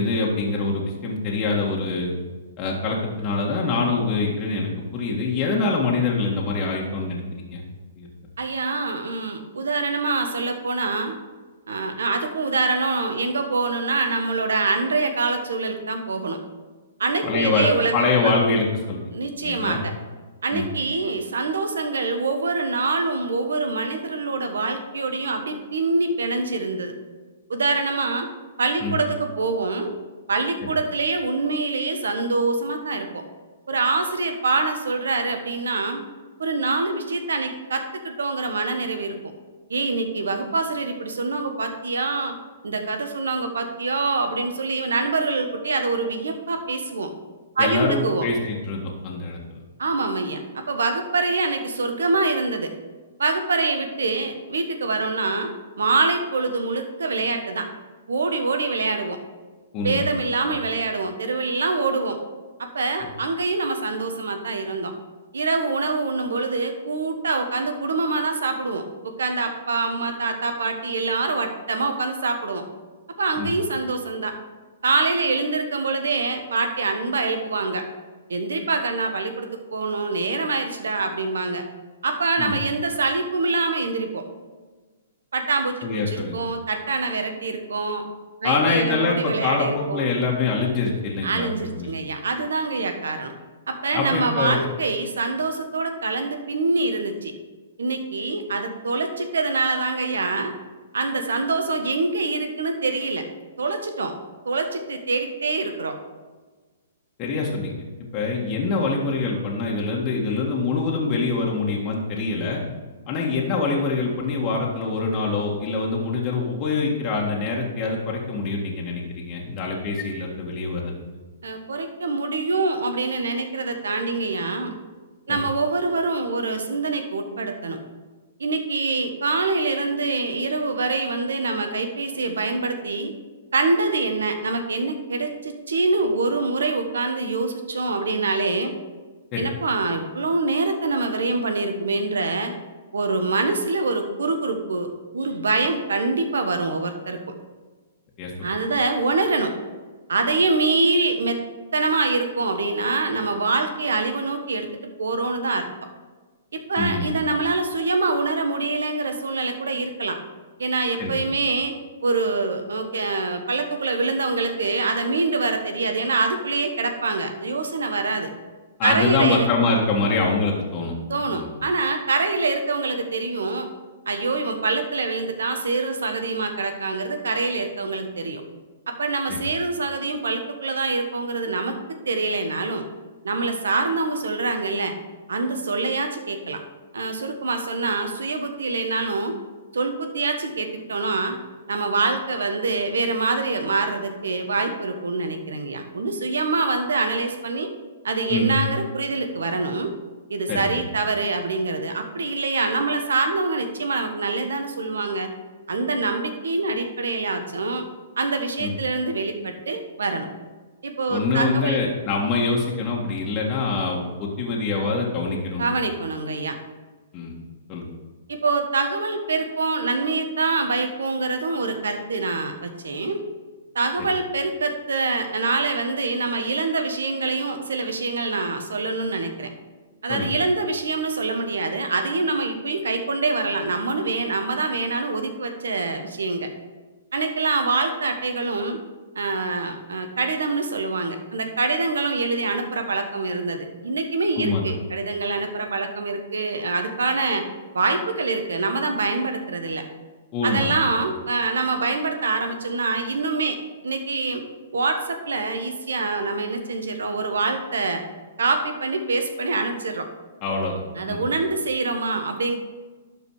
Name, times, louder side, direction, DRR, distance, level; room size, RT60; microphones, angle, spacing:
voice 1, 0.0-2.1 2.6-7.6 8.0-8.1 17.2-19.1 19.4-19.8 20.5-20.7 28.8-29.0 47.6-49.6 59.7-60.1 73.4-73.5 82.4-82.6 85.8-86.4 88.4-91.9 93.9-94.6 107.2-107.7 108.1-112.6 113.1-121.0 125.3-125.4 139.3-139.5 148.2-148.3 156.8-157.2 161.0-161.2 168.8-170.9 171.3-171.6 179.3-179.4 198.3-198.5 200.5-200.8 208.6-208.7 211.1-215.6 217.1-217.4 217.7-217.9 230.1-230.3 244.4-244.6 250.3-250.8 260.4-261.2, left 3 dB, 35° left, -2 dB, 1.9 m, -24 dB
voice 2, 8.4-11.2 11.7-16.4 17.0-18.3 19.1-19.9 20.4-26.9 27.5-28.3 28.6-29.9 30.3-33.2 33.7-36.0 36.4-39.2 39.7-42.3 42.6-47.1 47.6-48.3 49.8-52.7 53.2-55.5 55.8-57.7 58.1-59.2 59.8-62.2 62.6-64.9 65.3-72.6 73.2-74.3 74.8-77.8 78.3-81.6 82.0-84.2 85.3-88.0 88.4-90.0 91.2-93.3 93.7-97.3 97.8-100.5 100.9-103.2 103.6-104.1 104.4-105.9 121.4-124.7 125.3-127.8 128.4-133.1 133.5-138.7 139.4-142.5 142.9-144.9 145.1-147.2 148.4-149.5 150.1-151.4 151.7-154.7 155.0-155.7 156.5-160.2 160.6-161.7 162.0-168.3 168.8-169.5 171.1-173.7 174.1-178.4 178.9-182.8 183.2-184.9 185.3-186.6 186.9-189.3 189.7-191.4 191.7-197.7 198.0-199.9 200.3-205.3 205.7-207.8 208.2-210.3 210.8-211.8 215.6-216.6 218.3-223.2 223.7-229.5 230.0-236.5 237.1-238.8 239.1-247.4 247.7-249.8 250.4-253.6 253.8-254.4 254.7-258.0 258.4-260.1 260.9-262.6, right 3 dB, 80° right, 6 dB, 1.4 m, -25 dB
12.0 x 4.9 x 4.9 m, 1.3 s
hypercardioid pair, 130°, 0 cm